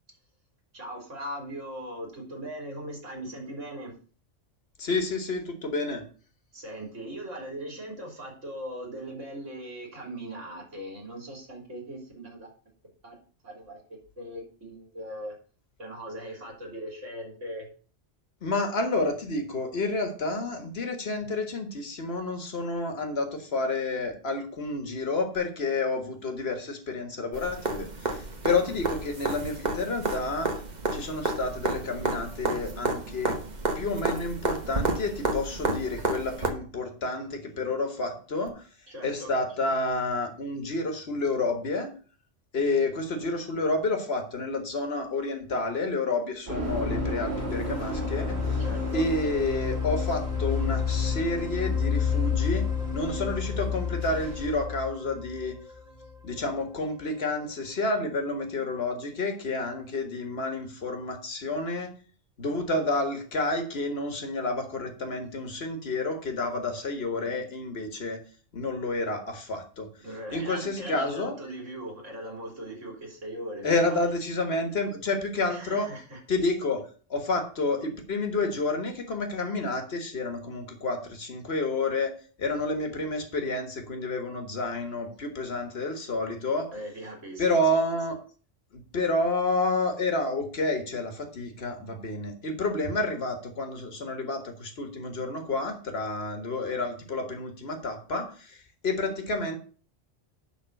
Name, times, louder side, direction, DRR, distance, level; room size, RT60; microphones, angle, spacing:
voice 1, 0.7-3.9 6.5-12.5 13.0-13.2 13.4-13.8 14.2-15.3 15.8-17.7 38.9-39.3 48.6-49.0 70.0-74.0 75.5-76.2 86.7-87.4, right 1 dB, 80° right, 0 dB, 3.7 m, -39 dB
voice 2, 4.8-6.0 18.4-30.5 30.9-33.4 33.8-38.6 39.0-41.9 42.5-48.6 48.9-55.6 56.2-61.9 62.4-68.2 68.5-69.9 70.3-71.3 73.6-75.9 76.3-82.1 82.4-86.8 87.4-88.2 88.7-98.6 98.8-99.6, left 2 dB, 55° left, 5 dB, 1.8 m, -30 dB
sound 1, 27.3-36.5 38.5-38.6, right 2 dB, 35° right, 1.4 m, -31 dB
sound 2, 46.5-54.6, right 1 dB, 60° right, 3.0 m, -37 dB
sound 3, 46.6-56.4, left 6 dB, 30° left, 1.7 m, -30 dB
10.5 x 4.0 x 6.5 m, 0.41 s
omnidirectional pair, 1.3 m